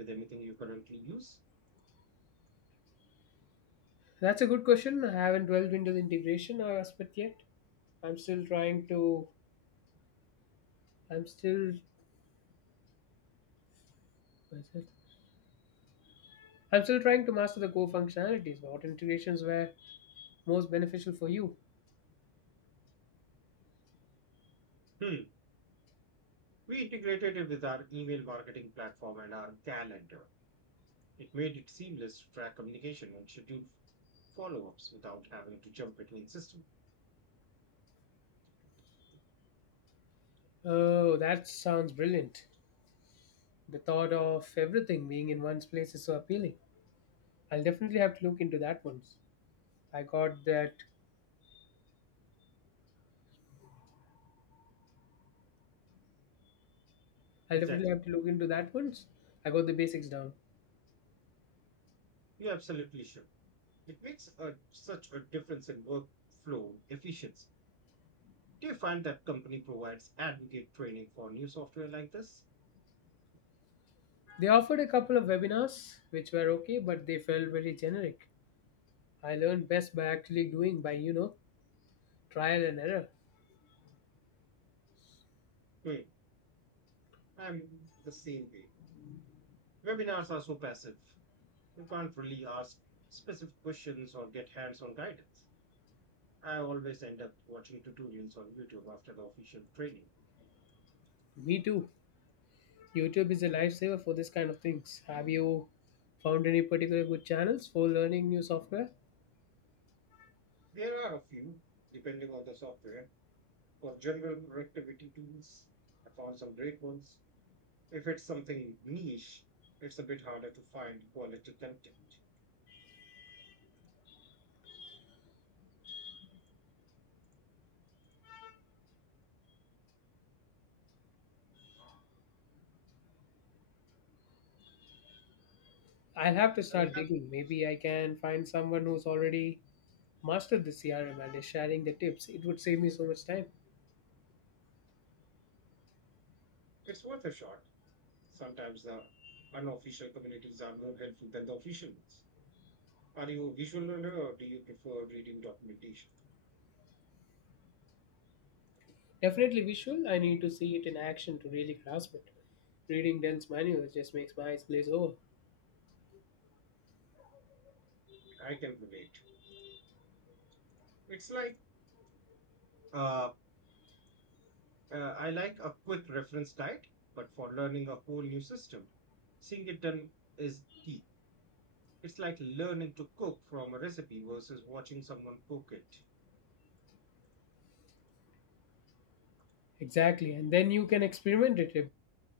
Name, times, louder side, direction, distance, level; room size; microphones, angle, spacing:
voice 1, 0.0-1.4 25.0-25.3 26.7-30.2 31.2-33.7 34.4-36.6 57.5-57.8 62.4-63.2 63.9-66.1 66.4-67.4 68.6-72.4 85.8-86.1 87.4-88.7 89.8-91.1 91.8-92.7 93.1-95.2 96.4-100.1 110.7-111.6 111.9-113.1 113.8-115.6 116.2-117.2 117.9-119.4 119.8-121.9 136.7-137.1 146.9-147.6 148.3-149.1 149.5-152.2 153.1-156.0 168.4-169.2 171.1-171.6 172.9-173.3 174.9-176.8 177.1-178.9 179.4-180.1 180.4-181.0 182.0-186.0, right 3 dB, 50° right, 0.5 m, -41 dB
voice 2, 4.2-7.4 8.0-9.3 11.1-11.8 14.5-14.9 16.2-16.4 16.7-21.5 40.6-42.4 43.7-46.6 47.5-49.0 49.9-50.7 57.5-59.1 59.4-60.3 74.3-78.1 79.2-81.4 82.3-83.1 88.9-89.2 101.4-101.9 102.9-105.7 106.2-108.9 122.7-123.5 124.7-125.0 125.9-126.3 128.3-128.5 131.8-131.9 136.2-139.6 140.2-143.5 159.2-162.1 162.9-165.1 168.1-168.2 169.5-169.8 189.8-191.9, left 11 dB, 85° left, 0.9 m, -32 dB
6.0 x 2.1 x 2.4 m
omnidirectional pair, 1.3 m